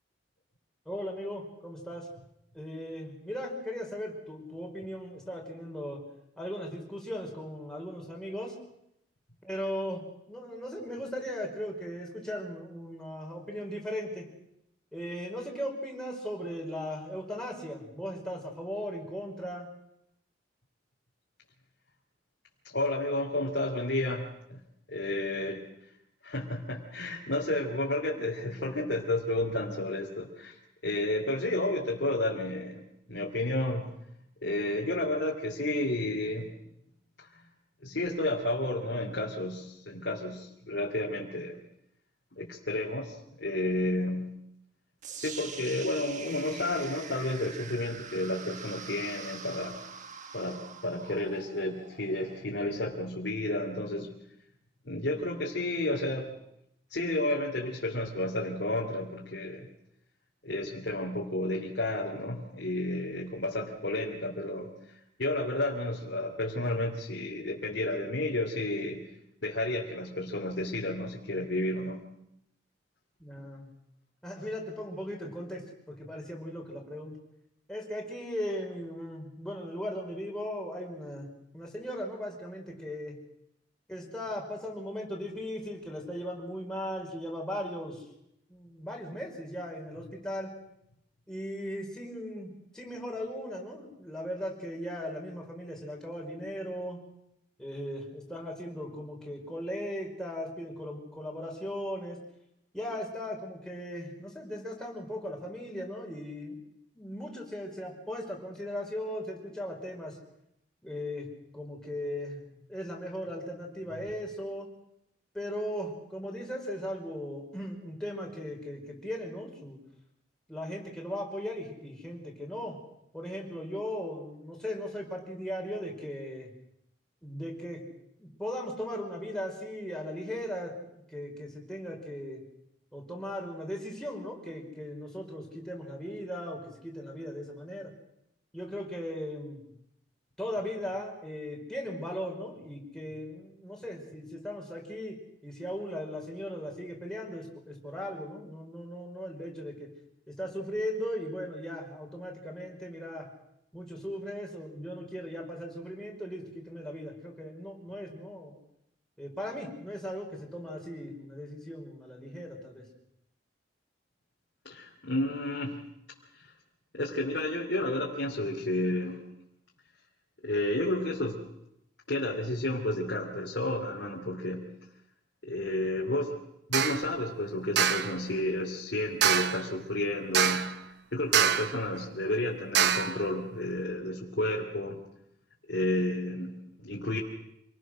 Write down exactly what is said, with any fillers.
Hola amigo, ¿cómo estás? Eh, mira, quería saber tu, tu opinión. Estaba teniendo algunas discusiones con algunos amigos, pero no, no sé, me gustaría, creo que, escuchar una opinión diferente. Eh, no sé qué opinas sobre la eutanasia. ¿Vos estás a favor, en contra? Hola amigo, ¿cómo estás? Buen día. Eh, no sé por qué te, por qué te estás preguntando sobre esto. Eh, pero sí, obvio, te puedo dar mi, mi opinión. Eh, yo la verdad que sí, sí estoy a favor, ¿no? En casos, en casos relativamente extremos. Eh, sí, porque, bueno, uno no sabe, ¿no? Tal vez el sufrimiento que las personas tienen para, para, para querer este, fi- finalizar con su vida. Entonces, yo creo que sí, o sea, sí, obviamente hay muchas personas que van a estar en contra porque es un tema un poco delicado, ¿no? Y con bastante polémica, pero yo la verdad, al menos ah, personalmente, si dependiera de mí, yo sí dejaría que las personas decidan, ¿no? Si quieren vivir o no. Ah, ah, mira, te pongo un poquito en contexto, porque parecía muy loca la pregunta. Es que aquí, eh, mm, bueno, en el lugar donde vivo hay una, una señora, ¿no? Básicamente que, que está pasando un momento difícil, que la está llevando muy mal, que lleva varios, varios meses ya en el hospital y sin, sin mejora alguna, ¿no? La verdad que ya a la misma familia se le acabó el dinero, eh, están haciendo como que colectas, piden colo- colaboraciones, ya está como que, no sé, desgastando un poco a la familia, ¿no? Y mucho se, se ha puesto a consideración, se escuchaba temas eh, como que es la mejor alternativa a eso, pero como dices, es algo, un tema que, que, que tiene, ¿no? Su, la gente que lo va a apoyar y, y gente que no. Por ejemplo, yo no sé, no soy partidario de que, de que podamos tomar una vida así a la ligera, que, que se tenga que, o tomar una decisión, ¿no? Que, que nosotros quitemos la vida o que se quite la vida de esa manera. Yo creo que toda vida eh, tiene un valor, ¿no? Y que, no sé, si, si estamos aquí y si aún la, la señora la sigue peleando es, es por algo, ¿no? No, no, no, no el hecho de que está sufriendo y bueno, ya automáticamente, mira, mucho sufre eso, yo no quiero ya pasar el sufrimiento y listo, quítame la vida. Creo que no, no es, no, eh, para mí no es algo que se toma así, una decisión a la ligera tal vez. Mm, es que mira, yo, yo la verdad pienso de que eh, yo creo que eso queda a decisión pues de cada persona, hermano, porque eh, vos, vos no sabes pues lo que esa persona si es- siente, está sufriendo. Yo creo que las personas deberían tener control de, de su cuerpo, eh, incluir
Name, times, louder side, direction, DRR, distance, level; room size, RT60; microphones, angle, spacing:
voice 1, 0.8-2.1 2.5-6.0 6.4-8.6 9.4-14.2 14.9-19.7 73.2-73.7 74.2-77.1 77.7-81.3 81.5-83.1 83.9-88.0 88.5-90.6 91.3-97.0 97.6-102.2 102.7-106.6 106.9-110.2 110.8-111.3 111.5-114.7 115.3-119.8 120.5-122.8 123.1-126.5 127.2-127.8 128.2-132.4 132.9-137.9 138.5-139.7 140.4-145.2 145.4-149.9 150.3-153.3 153.7-158.5 159.2-162.9, equal, 5° left, -1 dB, 5.1 m, -38 dB
voice 2, 22.6-24.6 24.9-25.6 26.2-30.6 30.8-32.8 33.1-33.9 34.4-36.5 37.8-41.6 42.4-44.3 45.2-49.8 50.3-54.1 54.8-56.3 56.9-59.7 60.4-64.7 65.2-69.0 69.4-72.0 164.6-165.7 166.4-166.5 166.9-169.2 170.4-171.4 172.1-174.7 175.5-176.3 176.7-180.7 181.1-185.0 185.7-187.2, left 1 dB, 70° left, -3 dB, 2.8 m, -31 dB
sound 1, 45.0-53.1, right 6 dB, 45° right, 1.3 m, -44 dB
sound 2, 176.7-177.0 177.8-178.1 179.2-179.7 180.3-180.8 181.3-181.8 182.7-183.2, right 8 dB, 65° right, 0.9 m, -25 dB
27.0 x 20.0 x 6.4 m, 0.79 s
head